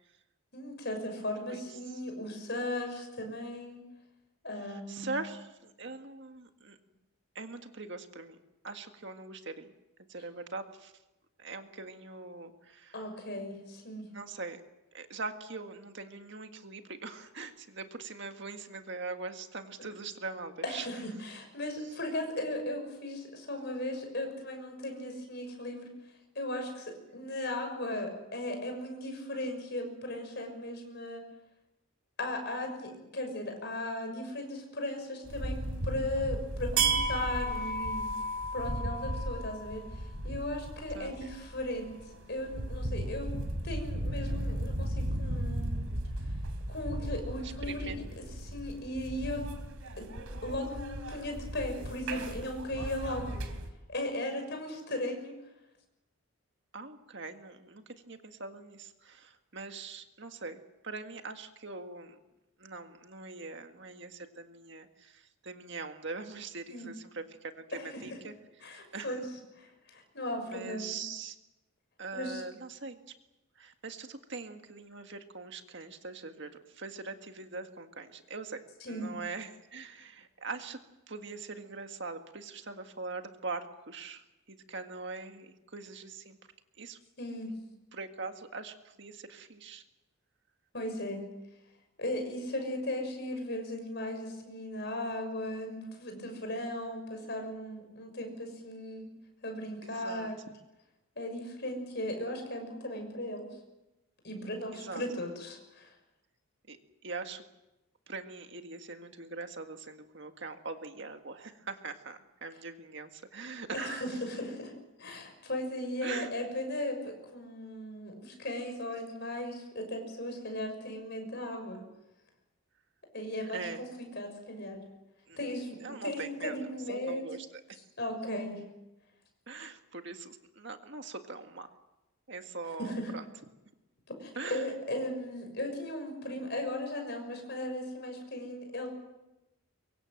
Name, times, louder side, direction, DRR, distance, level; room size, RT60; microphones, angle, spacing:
voice 1, 0.5-3.8 4.4-5.2 12.9-14.1 20.6-25.9 26.3-31.2 32.2-38.1 38.5-42.0 42.3-43.4 43.6-45.9 46.7-48.0 48.4-49.5 50.0-50.1 50.4-53.4 53.9-55.3 66.7-66.9 67.7-68.2 68.6-69.2 69.5-71.0 72.1-72.4 78.8-79.1 87.2-87.5 90.7-91.3 92.0-99.1 99.4-100.4 101.1-103.5 104.2-105.9 113.7-114.7 115.0-121.8 123.1-123.9 124.1-124.8 125.3-127.3 128.0-128.6 132.8-133.1 134.2-138.9, left 1 dB, 50° left, 4 dB, 6.5 m, -37 dB
voice 2, 4.7-6.8 7.4-8.4 8.6-9.7 10.1-10.9 11.4-13.0 14.1-14.6 14.9-20.9 40.9-41.3 47.4-48.0 56.7-60.6 60.8-62.2 62.6-68.3 68.6-69.2 70.4-71.4 72.0-73.0 73.6-78.6 78.9-80.8 81.1-86.4 86.8-87.0 87.9-89.8 99.8-100.3 104.7-105.0 106.7-106.8 107.0-107.4 108.1-114.1 116.0-116.3 123.5-123.9 125.3-125.4 125.8-127.5 129.5-131.7 132.3-133.2 134.4-134.7, right 3 dB, 55° right, 6 dB, 1.8 m, -42 dB
sound 1, 35.2-53.7, right 1 dB, 80° right, 3.6 m, -35 dB
24.5 x 23.5 x 7.8 m, 0.96 s
head